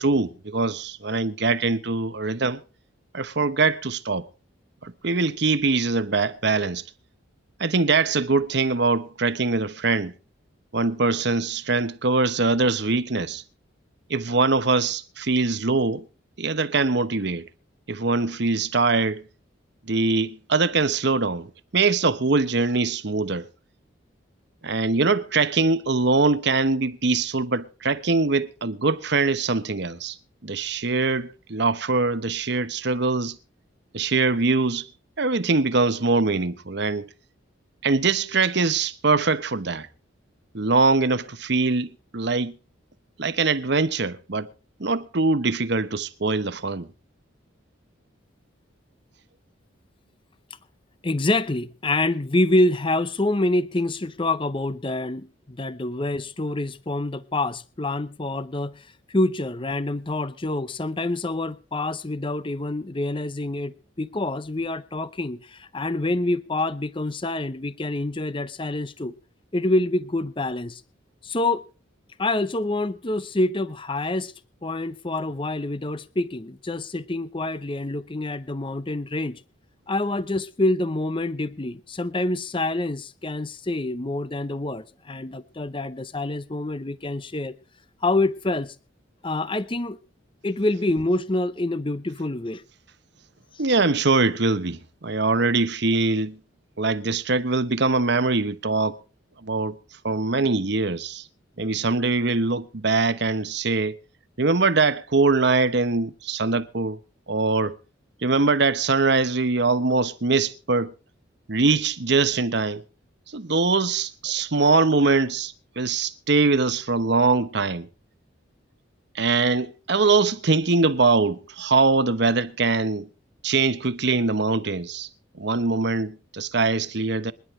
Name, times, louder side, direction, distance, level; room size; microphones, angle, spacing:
voice 1, 0.0-2.6 3.1-4.3 4.8-6.8 7.6-10.1 10.7-13.4 14.1-16.1 16.4-17.5 17.9-19.2 19.9-23.5 24.6-30.2 30.4-33.4 33.9-34.9 35.2-37.1 37.8-39.9 40.5-42.6 43.2-44.5 44.8-46.9 93.6-96.4 96.8-99.0 99.4-99.8 100.0-101.3 101.6-104.0 104.4-107.0 107.3-107.8 108.2-110.9 111.5-112.8 113.3-117.9 119.1-123.1 123.4-125.1 125.3-127.3, right 3 dB, 60° right, 1.0 m, -22 dB
voice 2, 51.0-69.1 69.5-70.8 71.2-71.6 72.2-74.3 74.6-79.4 79.9-87.5 88.0-88.7 89.2-90.0 90.4-92.6, left 2 dB, 25° left, 0.7 m, -26 dB
26.5 x 11.0 x 3.2 m
head